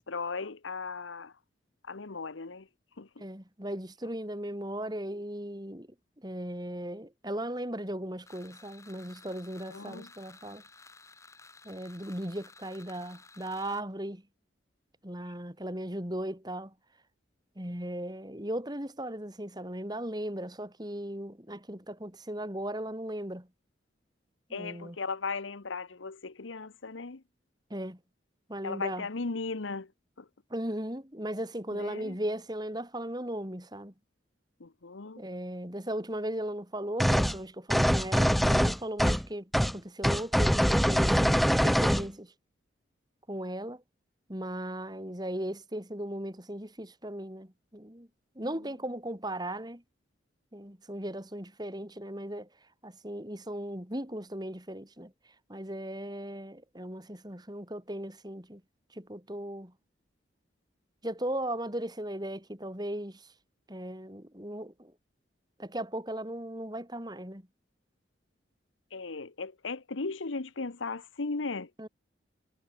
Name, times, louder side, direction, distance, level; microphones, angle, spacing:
voice 1, 0.1-1.3 1.9-2.7 3.0-3.2 9.7-10.1 24.5-27.2 28.6-29.9 30.2-30.3 31.7-32.2 34.6-35.2 68.9-71.7, left 4 dB, 90° left, 1.1 m, -37 dB
voice 2, 3.2-5.9 6.2-10.6 11.6-14.2 15.0-16.7 17.6-23.5 24.5-25.0 27.7-28.0 28.5-29.1 30.5-33.9 35.2-42.3 43.3-43.8 44.3-48.1 48.4-49.8 50.5-52.5 52.8-55.1 55.5-58.6 58.9-59.7 61.0-63.2 63.7-64.9 65.6-67.4 71.8-71.9, right 1 dB, 20° right, 4.1 m, -37 dB
sound 1, 8.3-13.8, left 3 dB, 15° left, 7.6 m, -54 dB
sound 2, 37.0-37.4 37.7-39.3 39.5-39.7 40.0-42.1, equal, ahead, 0.6 m, -24 dB
head